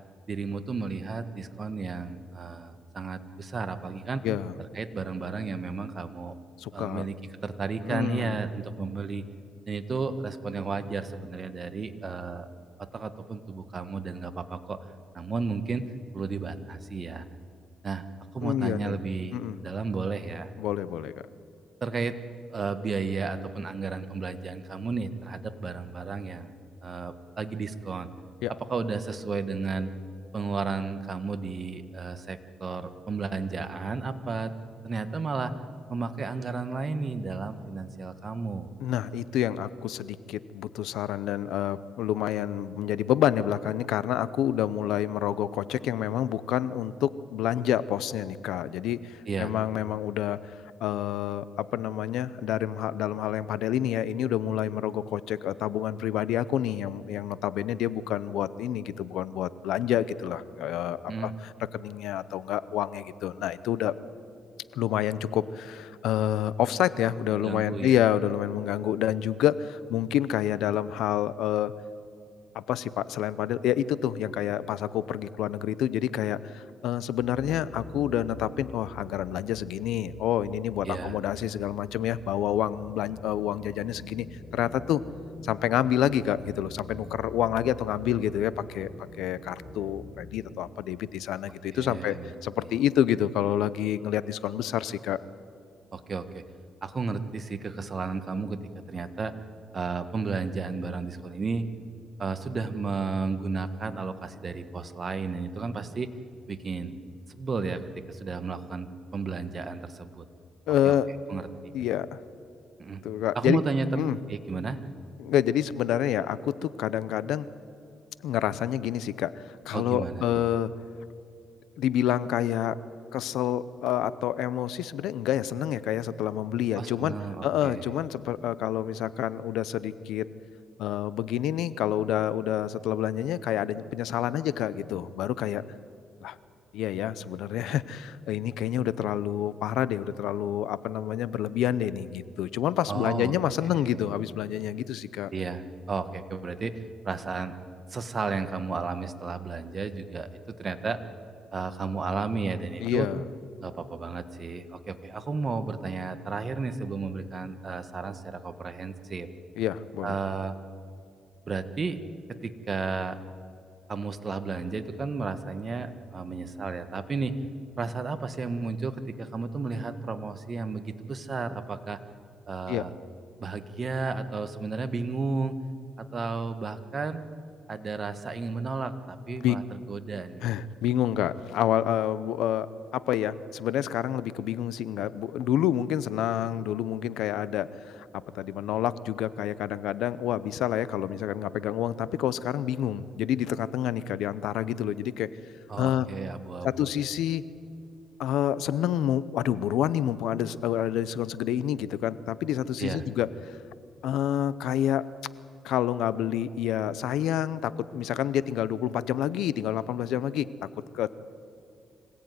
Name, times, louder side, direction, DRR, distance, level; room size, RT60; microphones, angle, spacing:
voice 1, 0.3-4.3 4.7-6.3 6.7-9.3 9.7-12.5 12.8-14.8 15.1-15.9 16.1-17.2 17.8-18.1 18.3-20.5 21.8-22.2 22.5-26.5 26.8-28.1 28.7-29.9 30.3-34.5 34.8-35.5 35.9-38.7 49.3-49.5 61.1-61.3 67.3-68.0 80.8-81.2 91.7-92.3 95.9-96.4 96.8-98.6 98.9-99.3 99.7-101.6 102.2-106.1 106.5-107.0 107.3-110.2 110.8-110.9 111.3-111.5 112.8-113.0 113.3-113.9 114.3-114.8 119.7-120.5 126.8-127.9 142.9-143.3 143.6-144.0 145.3-145.6 145.9-147.6 147.9-151.0 151.5-153.1 153.6-159.3 160.0-160.6 161.5-162.0 162.3-163.2 163.9-167.3 167.8-172.0 172.5-172.9 173.4-175.5 176.0-177.2 177.7-180.5 195.7-197.0 202.8-203.0, right 4 dB, 40° right, 10 dB, 1.5 m, -33 dB
voice 2, 6.6-7.1 7.9-8.4 18.4-19.0 19.3-19.6 20.6-21.2 28.4-28.5 38.8-63.9 64.7-71.7 72.5-84.3 84.5-85.0 85.4-88.9 89.2-92.2 92.4-95.2 110.7-111.1 111.7-112.2 113.0-113.6 114.0-114.2 115.2-117.5 118.2-120.7 121.8-122.8 123.1-127.1 127.4-130.3 130.8-135.6 136.2-136.4 136.7-145.3 152.8-153.2 159.6-160.2 172.7-172.8 179.4-179.6 180.4-182.7 182.9-188.1 188.3-195.3 195.8-196.1 196.6-197.4 198.2-203.6 204.0-205.0 205.6-210.5 210.9-211.1, left 11 dB, 90° left, 17 dB, 0.7 m, -28 dB
sound 1, 77.2-90.4, left 3 dB, 60° left, 7.4 m, -46 dB
25.5 x 16.5 x 9.5 m, 2.4 s
cardioid pair, 90°, 0 cm